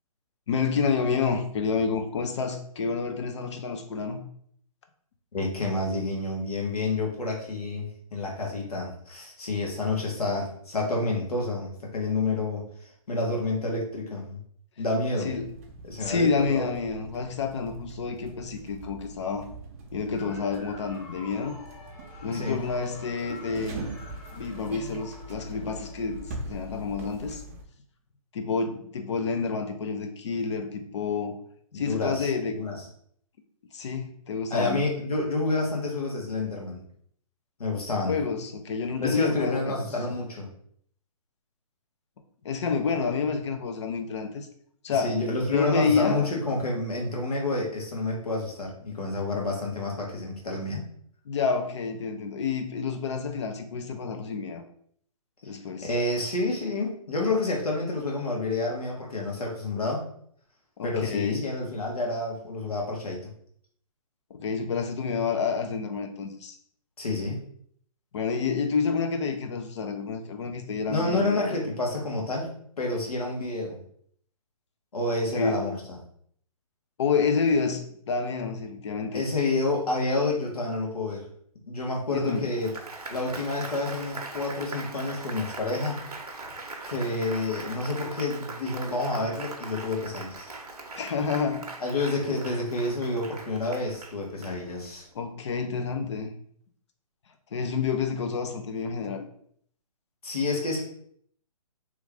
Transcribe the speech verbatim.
Melkin, amigo mío, querido amigo, ¿cómo estás? Qué bueno verte en esta noche tan oscura, ¿no? Eh, ¿qué más, Dieguiño? Bien, bien, yo por aquí en la casita. Sí, esta noche está, está tormentosa, está cayendo mero, mera tormenta eléctrica. Da miedo. Sí, Escenario sí, de da miedo, da terror. miedo. Sabes que estaba pensando justo hoy que, pues sí, que como que estaba viendo que todo estaba como tan de miedo. No sé si tú Sí. alguna vez te, te vi- no viste los, las creepypastas que se eran tan famosas antes. Tipo, tipo Slenderman, tipo James the Killer, tipo... Sí, esas cosas de, Duras, de... duras. Sí, te Ay, a gustaban. mí, yo, yo jugué bastantes juegos de Slenderman. Me gustaban. Juegos, ok, yo, no, yo Es nunca jugué cierto que esos me, me asustaron juegos. mucho. Es que era muy bueno, a mí me parece que los juegos eran muy interesantes. O Sí, yo, sea, los yo primeros me asustaron mucho veía... y como que me entró un ego de esto no me puede asustar. Y comencé a jugar bastante más para que se me quitara el miedo. Ya, ok, entiendo, entiendo. Y, y lo superaste al final, sí pudiste pasarlo sin miedo después. Eh, sí, sí. Yo creo que si actualmente los juegos me volvería a dar miedo porque ya no estoy acostumbrado. Ok, Pero sí, sí, en el final ya era, lo jugaba parchadito. ok, superaste tu miedo al, al al Slenderman entonces. Sí, sí. Bueno, ¿y, y tuviste alguna que te, que te asustara? ¿Alguna, alguna que te diera No, no miedo, era una miedo? creepypasta como tal, pero sí era un video. O ese era la Ok. muestra. O ese video es, da miedo, sí, efectivamente. Ese video a día de hoy yo todavía no lo puedo ver. Yo me Yo acuerdo también. que la última vez estaba hace unos cuatro o cinco años con mi pareja, que no sé por qué dijimos vamos a verlo y yo tuve pesadillas. Ah, yo desde que, desde que vi ese video por primera vez tuve pesadillas. Ok, interesante. Entonces es un video que se causó bastante miedo en general. Sí, es que es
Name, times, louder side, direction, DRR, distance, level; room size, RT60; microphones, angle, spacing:
voice 1, 0.5-4.2 15.2-15.5 16.0-19.5 19.9-21.6 22.2-23.9 24.3-27.4 28.3-31.4 31.7-32.6 33.7-34.8 38.1-39.8 42.4-44.5 44.8-45.1 45.5-46.2 51.3-54.6 55.4-55.9 60.8-61.5 64.3-66.6 68.1-71.5 75.4-75.6 77.0-79.2 82.1-82.4 91.0-91.7 95.1-96.3 97.5-99.3, left 5 dB, 50° left, 6 dB, 0.5 m, -29 dB
voice 2, 5.3-14.4 14.8-15.3 15.8-16.7 22.3-22.6 31.7-32.8 34.5-36.8 37.6-38.2 39.0-40.5 44.9-50.8 55.4-55.5 55.8-60.1 60.8-63.3 67.0-67.4 70.9-73.8 74.9-75.7 79.1-81.3 81.7-82.7 83.1-86.0 86.8-90.6 91.8-95.1 100.2-100.8, left 2 dB, 75° left, -1 dB, 1.3 m, -29 dB
sound 1, 15.3-27.6, right 2 dB, 25° right, 0.4 m, -42 dB
sound 2, 20.1-26.7, left 1 dB, 30° left, 1.0 m, -47 dB
Applause, 82.2-95.0, right 3 dB, 90° right, 0.7 m, -41 dB
3.0 x 2.4 x 3.5 m, 0.63 s
hypercardioid pair, 140°, 19 cm